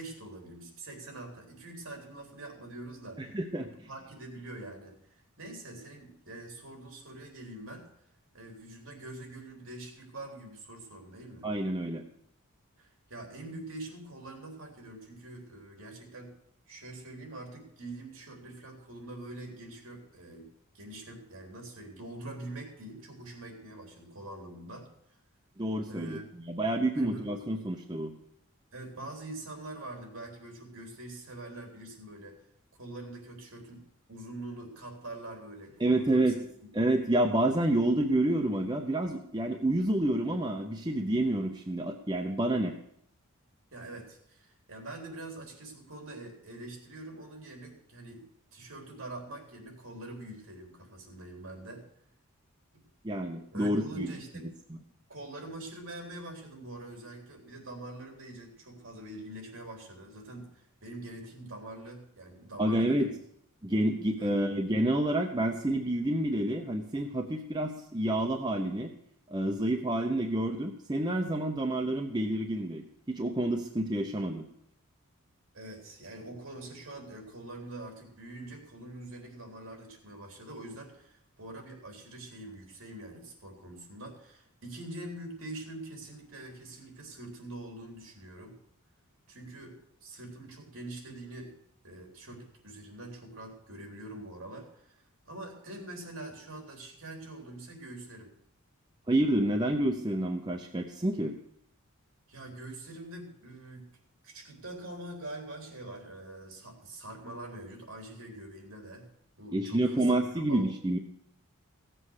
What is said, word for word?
beş de olabilirmiş. seksen altı. iki üç santim lafını yapma diyoruz da. Fark edebiliyor yani. Neyse senin e, sorduğun soruya geleyim ben. E, vücudunda gözle görülür bir değişiklik var mı gibi bir soru sordun değil mi? Aynen öyle. Ya en büyük değişimi kollarında fark ediyorum. Çünkü e, gerçekten şöyle söyleyeyim artık giydiğim tişörtleri falan kolumda böyle geniş bir e, genişle yani nasıl söyleyeyim doldurabilmek diyeyim. Çok hoşuma gitmeye başladı kol anlamında. Doğru E, söylüyorsun. Ya, bayağı büyük bir hani motivasyon sonuçta bu. evet, bazı insanlar vardır belki böyle çok gösterişi severler bilirsin böyle kollarındaki o tişörtün uzunluğunu katlarlar böyle Evet evet. koyarlarsın. Evet ya bazen yolda görüyorum aga. Biraz yani uyuz oluyorum ama bir şey de diyemiyorum şimdi. Yani bana ne? Ya evet. Ya ben de biraz açıkçası bu konuda e- eleştiriyorum. Onun yerine hani tişörtü daraltmak yerine kolları büyütelim kafasındayım ben de. Yani Öyle doğru olunca işte söylüyorsun aslında. kollarımı aşırı beğenmeye başladım bu ara özellikle. Bir de damarlarım da iyice çok fazla belirginleşmeye başladı. Zaten benim genetiğim damarlı yani Aga damarlı bir evet. Ge- ge- evet. e, genel olarak ben seni bildim bileli hani senin hafif biraz yağlı halini, e, zayıf halini de gördüm. Senin her zaman damarların belirgindi. Hiç o konuda sıkıntı yaşamadım. Evet yani o konu mesela şu an e, kollarımda artık büyüyünce kolumun üzerindeki damarlar da çıkmaya başladı. O yüzden bu ara bir aşırı şeyim yükseğim yani spor konusunda. İkinci en büyük değişimim kesinlikle ve kesinlikle sırtımda olduğunu düşünüyorum. Çünkü sırtımın çok genişlediğini e, tişört üzerinden çok rahat görebiliyorum bu aralar. Ama en mesela şu anda şikayetçi olduğum ise göğüslerim. Hayırdır neden göğüslerinden bu kadar şikayetçisin ki? Ya göğüslerimde e, küçüklükten kalma galiba şey var. E, sa- sarkmalar mevcut. Aynı şekilde göbeğimde de. Bu çok iyi Eşinokomasti gibi bir sarkmalar. şey mi?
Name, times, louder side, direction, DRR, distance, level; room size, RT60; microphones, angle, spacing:
voice 1, 0.0-7.9 8.3-11.5 12.8-16.3 16.7-20.5 20.7-24.9 25.9-26.3 26.9-27.4 28.7-32.4 32.8-33.8 34.1-36.3 43.7-48.2 48.5-51.9 53.5-54.5 55.1-63.1 64.2-64.4 75.5-88.6 89.3-91.5 91.8-98.3 102.3-103.9 104.2-109.1 109.4-110.7, right 2 dB, 60° right, 2 dB, 3.6 m, -44 dB
voice 2, 3.2-3.9 11.4-12.0 25.6-28.1 35.8-36.4 36.7-42.7 53.0-54.2 62.6-63.1 63.6-68.9 69.3-74.4 99.1-101.3 109.5-111.0, right 1 dB, 20° right, 2 dB, 0.7 m, -29 dB
16.0 x 7.8 x 6.4 m, 0.69 s
head